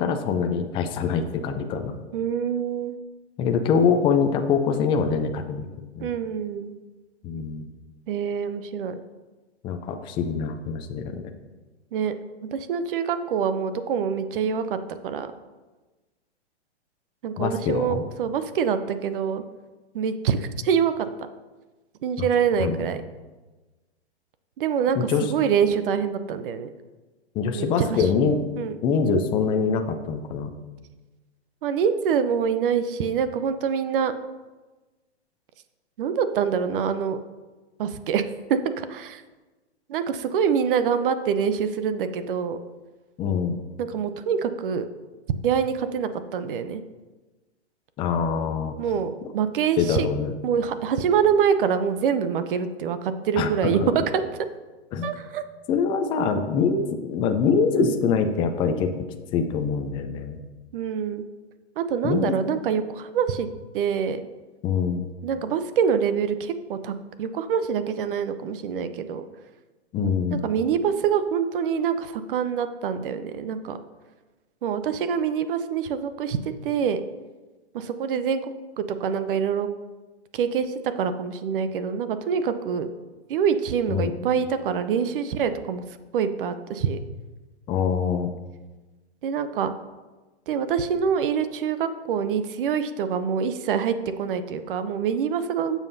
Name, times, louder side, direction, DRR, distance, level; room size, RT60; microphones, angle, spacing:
voice 1, 0.0-2.0 3.4-5.7 5.9-6.1 7.2-7.6 9.6-11.3 17.4-18.0 22.6-22.9 25.0-25.3 27.3-28.4 28.8-30.5 43.2-43.6 48.0-48.8 49.8-50.3 53.4-53.8 54.9-55.1 55.7-59.0 59.3-60.4 62.0-62.4 64.6-65.1 69.9-70.4 83.9-84.1 87.7-88.3, left 6 dB, 15° left, 6 dB, 0.4 m, -24 dB
voice 2, 2.1-3.0 6.0-6.7 8.1-8.9 11.9-12.2 12.4-15.3 17.2-19.4 19.9-21.1 22.0-23.0 24.6-26.7 27.5-28.1 28.6-28.8 31.6-34.2 36.0-37.2 37.8-38.2 38.5-39.2 39.9-42.6 43.9-44.9 45.4-46.8 48.8-50.1 50.4-53.8 55.0-55.4 60.7-61.2 61.8-63.5 63.7-64.2 65.2-69.2 70.3-73.8 74.6-76.4 76.6-77.0 77.7-79.7 80.3-82.9 83.3-85.8 86.1-87.0 89.2-89.7 90.5-95.8, right 7 dB, 50° right, 11 dB, 0.7 m, -25 dB
12.5 x 7.3 x 2.7 m, 1.2 s
hypercardioid pair, 130°, 34 cm